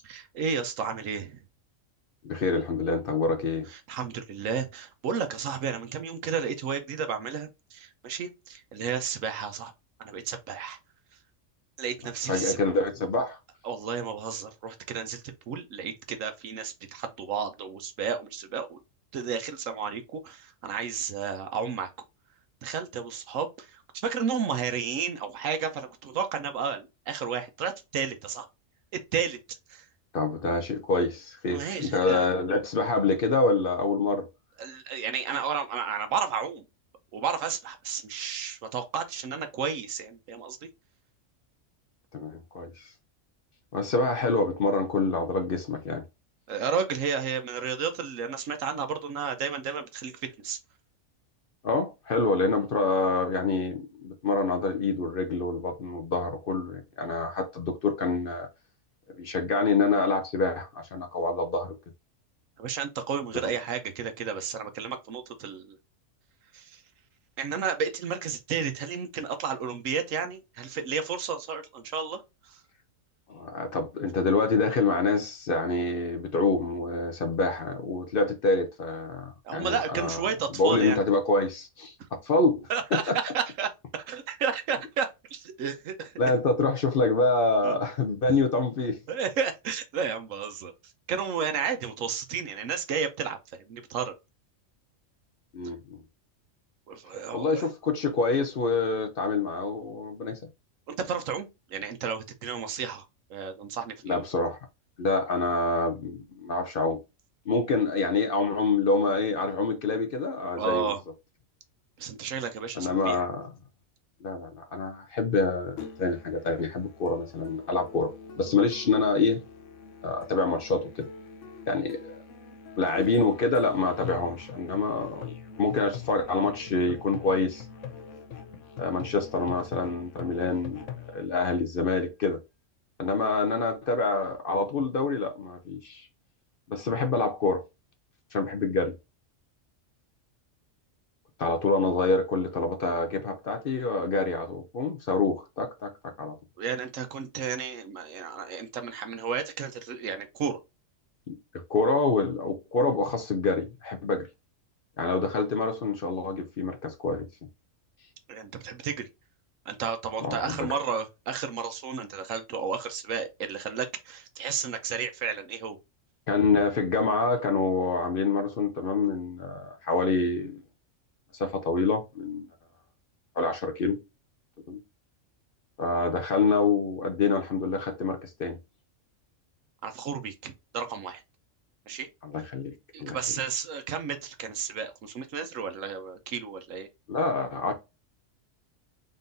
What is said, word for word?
ايه يا اسطى عامل ايه؟ بخير الحمد لله، انت اخبارك ايه؟ الحمد لله. بقول لك يا صاحبي، انا من كام يوم كده لقيت هوايه جديده بعملها. ماشي. اللي هي السباحه يا صاحبي، انا بقيت سباح. لقيت نفسي في فجأة السب... كده بقيت سباح؟ والله ما بهزر، رحت كده نزلت البول، لقيت كده في ناس بيتحدوا بعض وسباق ومش سباق. قلت داخل سلام عليكم، انا عايز آه، اعوم معاكم. دخلت يا ابو الصحاب، كنت فاكر انهم مهاريين او حاجه، فانا كنت متوقع ان ابقى اخر واحد، طلعت التالت يا صاحبي. التالت. طب ده شيء كويس، خير. انت ماشي. لعبت سباحة قبل كده ولا اول مرة؟ يعني انا انا انا أنا بعرف اعوم وبعرف اسبح، بس مش ما توقعتش ان انا كويس، يعني فاهم قصدي. تمام كويس. والسباحة حلوة، بتمرن كل عضلات جسمك يعني. يا راجل، هي هي من الرياضيات اللي انا سمعت عنها برضو انها دايما دايما بتخليك فتنس. اه حلوة لانها بتبقى يعني بتمرن عضلات الايد والرجل والبطن والظهر وكله يعني. انا حتى الدكتور كان بيشجعني ان انا العب سباحة عشان اقوي عضلات الظهر وكده. يا باشا انت قوي من غير اي حاجه كده كده، بس انا بكلمك في نقطه ال... ان انا بقيت المركز الثالث. هل ممكن اطلع الاولمبيات؟ يعني هل في ليا فرصه صار ان شاء الله؟ آه، طب انت دلوقتي داخل مع ناس يعني بتعوم وسباحة وطلعت التالت، ف هم يعني لا، كانوا شويه آه بقول اطفال ان انت يعني. هتبقى كويس. اطفال؟ لا انت تروح شوف لك بقى بانيو تعوم فيه. لا يا عم بهزر. كانوا يعني عادي متوسطين، يعني ناس جايه بتلعب، فاهمني، بتهرب. مم. والله شوف كوتش كويس وتعامل معاه وربنا يسهل. انت بتعرف تعوم؟ يعني انت لو هتديني نصيحة آه، تنصحني في لا ايه؟ بصراحة لا، انا ما اعرفش اعوم. ممكن يعني ايه اعوم، عوم اللي هما ايه، عارف عوم الكلابي كده، آه زيه اه. بالظبط. بس انت شغلك يا باشا انا سبيح. ما لا لا لا، انا احب تاني حاجة تانية، احب الكورة مثلا، العب كورة بس ماليش ان انا ايه اتابع ماتشات وكده يعني. لاعبين وكده لا ما اتابعهمش، انما ممكن اتفرج على ماتش يكون كويس. آه، مانشستر مثلا، انتر ميلان، الاهلي، الزمالك كده. انما ان انا اتابع على طول دوري لا ما فيش. بس بحب العب كوره عشان بحب الجري. كنت على طول انا صغير كل طلبات اجيبها بتاعتي جري على طول، بوم، صاروخ تك تك تك على طول. يعني انت كنت يعني, ما- يعني انت من من هواياتك كانت الر- يعني الكورة. الكوره وال- والكوره باخص الجري، احب اجري. يعني لو دخلت ماراثون ان شاء الله هجيب فيه مركز كويس يعني. يعني انت بتحب تجري. انت طب انت اه اخر بحب اجري. مرة اخر ماراثون انت دخلته او اخر سباق اللي خلاك تحس انك سريع فعلا، ايه هو؟ كان في الجامعه كانوا عاملين ماراثون تمام من آه، حوالي مسافه طويله، من حوالي عشرة كيلو. فدخلنا وأدينا الحمد لله، خدت مركز تاني. انا فخور بيك، ده رقم واحد. ماشي. الله يخليك الله بس يخليك. س- كم متر كان السباق؟ خمسمائة متر ولا كيلو ولا ايه؟ لا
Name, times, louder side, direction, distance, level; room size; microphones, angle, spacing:
voice 1, 0.0-1.4 3.7-9.7 10.0-10.8 11.8-12.6 13.6-18.8 19.1-21.9 22.6-28.5 29.1-29.4 29.7-29.8 31.5-32.3 34.6-36.6 37.1-40.6 46.5-50.1 50.4-50.6 62.6-65.8 66.5-66.8 67.4-72.6 79.4-81.0 82.7-86.1 87.6-87.8 89.1-90.7 91.1-94.1 96.9-97.7 100.9-103.0 103.3-104.2 110.6-111.0 112.0-113.2 146.6-150.6 158.3-159.1 159.7-165.8 179.8-181.2 181.9-182.1 182.9-186.9, right 6 dB, 75° right, 1.1 m, -32 dB
voice 2, 2.2-3.7 12.3-13.4 30.1-34.3 42.1-42.9 43.7-46.0 51.6-58.5 59.2-61.8 73.3-80.2 80.6-83.1 86.2-89.0 95.5-96.0 97.3-100.4 104.0-104.6 105.0-107.0 107.5-110.9 112.7-113.5 114.2-118.1 118.4-119.4 120.0-121.0 121.7-122.2 122.8-127.7 128.8-130.8 131.1-132.4 133.0-136.1 136.7-137.6 138.3-138.9 141.4-145.9 146.2-146.3 151.3-151.4 151.7-154.3 155.0-157.3 160.2-160.7 166.3-170.6 171.3-172.5 173.4-174.0 174.7-174.8 175.8-178.6 182.2-182.7 183.0-183.2 187.1-187.7, left 3 dB, 50° left, 0.8 m, -26 dB
Musical instrument, 115.8-131.3, left 7 dB, 70° left, 1.1 m, -43 dB
3.8 x 3.8 x 2.6 m
omnidirectional pair, 1.4 m